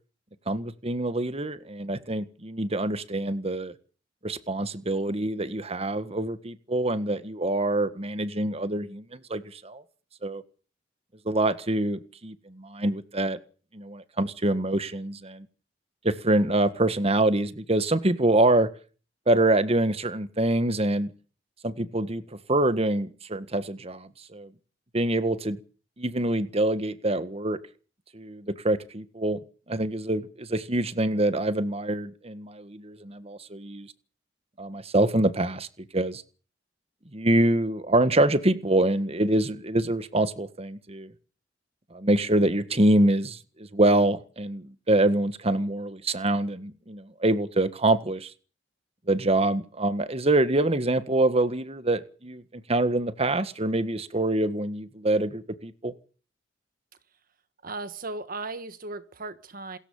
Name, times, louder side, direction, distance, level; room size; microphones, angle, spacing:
voice 1, 0.5-3.7 4.2-9.8 10.2-10.4 11.2-13.4 13.7-15.5 16.0-18.7 19.3-21.1 21.6-22.2 22.5-24.5 24.9-25.6 26.0-27.6 28.1-33.9 34.6-35.7 35.9-36.2 37.1-41.1 41.9-48.3 49.1-55.9, right 1 dB, 35° right, 1.7 m, -25 dB
voice 2, 57.6-59.8, right 3 dB, 50° right, 1.5 m, -36 dB
27.5 x 14.5 x 7.2 m
head